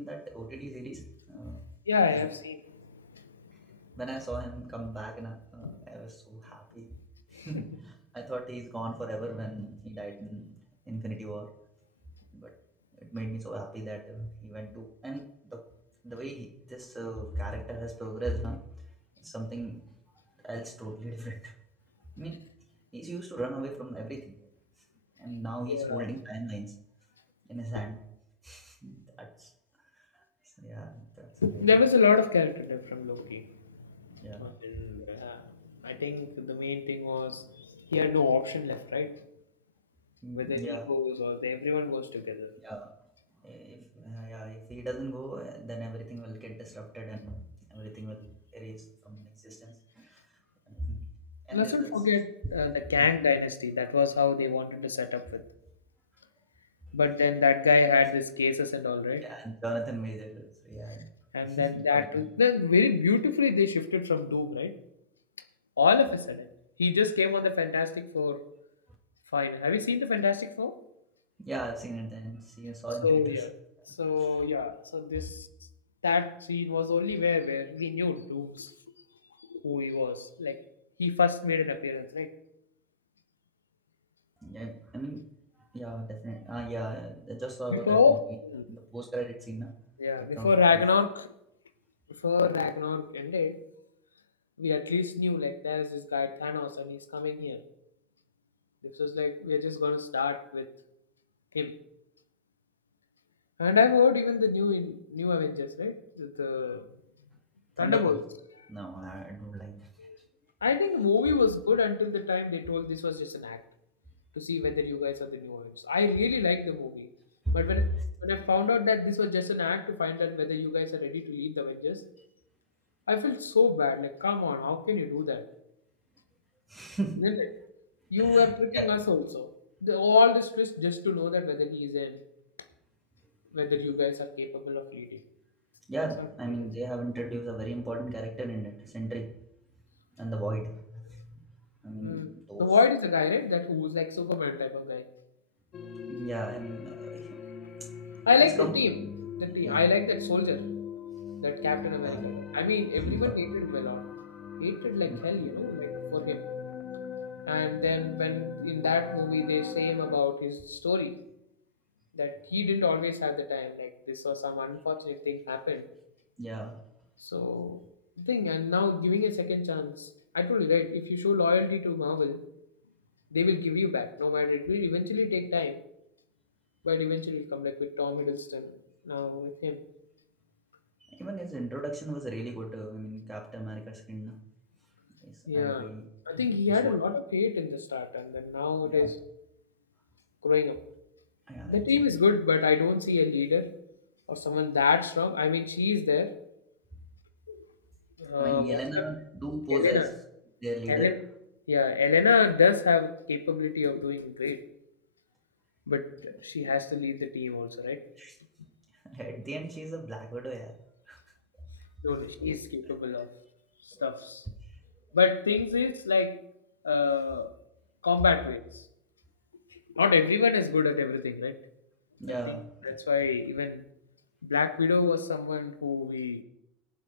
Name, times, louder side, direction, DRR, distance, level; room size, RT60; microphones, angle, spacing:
voice 1, 0.0-1.6 2.1-2.3 4.0-7.0 7.3-10.5 10.9-11.5 12.3-12.5 12.9-15.6 16.0-18.6 19.2-20.0 20.4-21.5 22.2-22.4 22.9-24.4 25.2-26.8 27.5-28.0 28.4-29.5 29.9-30.2 30.6-31.7 34.2-34.6 40.2-40.9 42.6-42.9 43.4-50.3 50.7-51.1 51.5-51.9 53.0-53.1 59.2-61.1 61.5-62.3 71.4-73.5 74.2-74.4 84.4-85.3 85.7-88.2 88.7-89.8 90.2-90.8 107.8-108.2 108.7-110.1 117.4-117.9 126.7-127.4 128.2-128.5 128.7-128.9 135.9-139.4 140.2-141.4 141.8-142.7 146.1-147.4 147.8-147.9 148.4-148.8 149.6-149.9 152.0-152.3 153.0-153.3 155.0-155.5 166.4-166.8 181.0-184.4 185.2-186.1 186.4-186.9 188.8-189.1 191.5-192.1 198.4-200.1 200.6-201.2 206.6-206.7 208.2-208.4 208.9-210.8 211.1-211.2 213.9-214.1 214.6-214.8 222.2-223.0, right 1 dB, 15° right, 0 dB, 2.1 m, -38 dB
voice 2, 1.9-2.6 5.6-5.8 7.3-7.5 25.7-26.0 31.4-33.5 34.4-35.4 35.8-39.2 40.3-42.5 51.5-55.4 56.9-59.2 61.3-64.8 65.8-66.5 66.8-68.4 69.3-70.8 73.0-73.5 73.9-75.5 76.0-78.7 79.5-80.6 81.0-82.3 87.7-88.6 90.0-91.3 92.2-93.6 94.6-97.6 99.0-100.6 101.5-101.7 103.6-106.8 107.8-108.2 110.0-110.2 110.6-113.6 114.4-117.1 117.5-117.8 118.2-122.0 123.1-125.5 127.2-127.4 128.1-129.5 129.8-132.2 133.5-135.2 142.0-142.3 142.6-145.1 148.3-148.9 149.4-150.6 151.4-154.0 154.6-156.4 157.5-161.1 162.1-165.8 167.2-167.8 168.2-170.1 170.3-172.4 173.3-175.8 176.8-178.8 179.0-179.8 185.5-185.9 186.3-189.2 190.4-190.8 191.7-193.7 194.3-196.3 197.5-197.6 198.2-198.8 199.7-200.1 200.9-201.2 201.7-204.6 205.9-208.0 212.0-213.3 213.9-214.4 215.1-216.4 216.8-217.5 218.0-218.8 220.0-221.6 222.5-222.6 222.8-223.8 224.4-226.4, left 5 dB, 80° left, 14 dB, 0.7 m, -27 dB
sound 1, 145.7-160.2, left 8 dB, 45° left, 1.1 m, -40 dB
22.0 x 7.6 x 3.9 m, 0.80 s
figure-of-eight pair, 65°, 0 cm